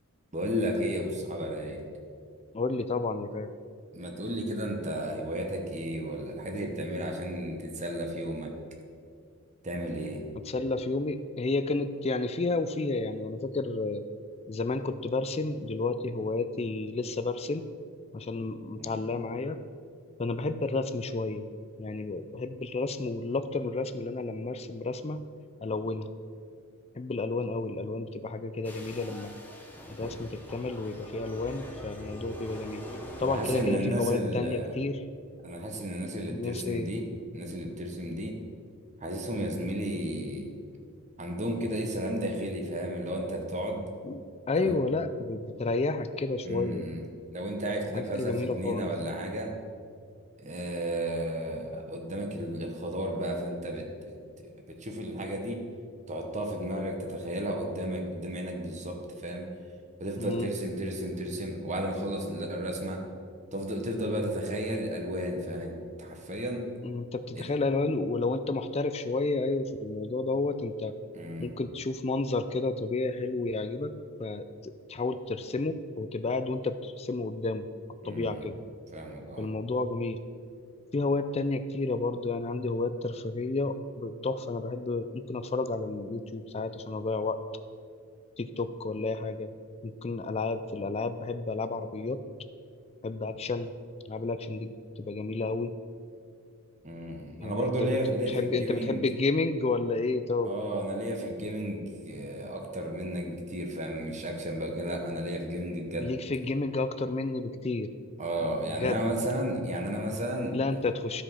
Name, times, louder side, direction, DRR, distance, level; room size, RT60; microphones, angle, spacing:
voice 1, 0.3-1.8 3.9-8.5 9.6-10.2 18.8-19.0 33.2-34.7 35.4-37.1 37.3-38.3 39.0-40.5 41.2-43.8 44.5-44.8 46.4-47.0 47.3-49.5 50.4-54.1 54.4-54.5 54.8-55.6 56.1-59.5 60.0-63.0 63.5-66.6 67.3-67.5 71.1-71.5 78.0-78.5 78.9-79.5 96.8-99.0 100.4-106.1 108.2-110.8, right 1 dB, 30° right, 2 dB, 1.1 m, -33 dB
voice 2, 2.5-3.5 10.5-14.0 14.5-17.7 18.1-19.6 20.2-21.5 21.8-25.2 25.6-26.1 27.0-29.3 30.0-32.8 33.2-35.0 36.3-36.9 44.0-44.2 44.5-46.9 47.9-48.9 60.2-60.5 66.8-70.9 71.4-73.9 74.2-74.4 74.9-77.6 78.0-78.6 79.4-80.2 80.9-87.4 88.4-89.5 89.8-92.2 93.0-93.7 94.1-94.7 95.0-95.7 97.4-97.7 98.3-100.5 106.0-107.9 108.8-109.0 110.5-111.2, left 3 dB, 25° left, 10 dB, 0.4 m, -31 dB
sound 1, 28.6-33.6, equal, 10° left, 1.1 m, -43 dB
12.5 x 5.0 x 5.6 m, 2.2 s
head